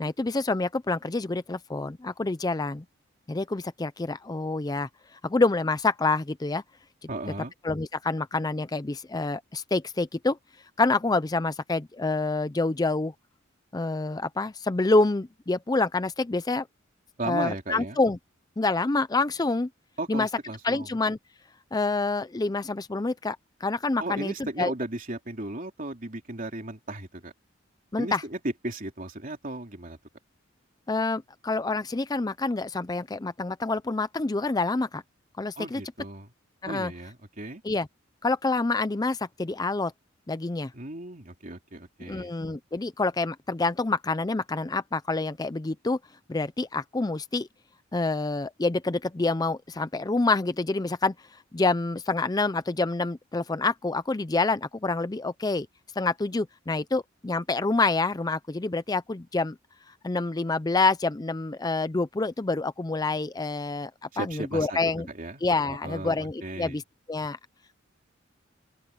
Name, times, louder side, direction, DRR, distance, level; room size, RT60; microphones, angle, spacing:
voice 1, 0.0-2.8 3.3-6.6 7.6-10.4 10.8-13.1 13.7-16.7 17.3-18.2 18.6-19.7 20.1-20.3 20.6-21.2 21.7-23.4 23.6-24.7 27.9-28.2 30.9-35.0 35.4-35.8 36.6-36.9 37.6-37.9 38.2-39.9 40.3-40.7 42.1-46.0 46.3-47.5 47.9-55.7 56.0-59.6 60.0-65.1 65.4-66.8 67.1-67.4, left 3 dB, 20° left, 0.5 m, -27 dB
voice 2, 7.1-7.5 17.2-18.0 20.0-20.9 24.0-27.3 28.0-30.0 35.6-36.3 36.7-37.6 40.7-42.3 64.1-64.8 65.1-65.4 65.7-66.8, right 2 dB, 45° right, 3.3 m, -35 dB
open air
head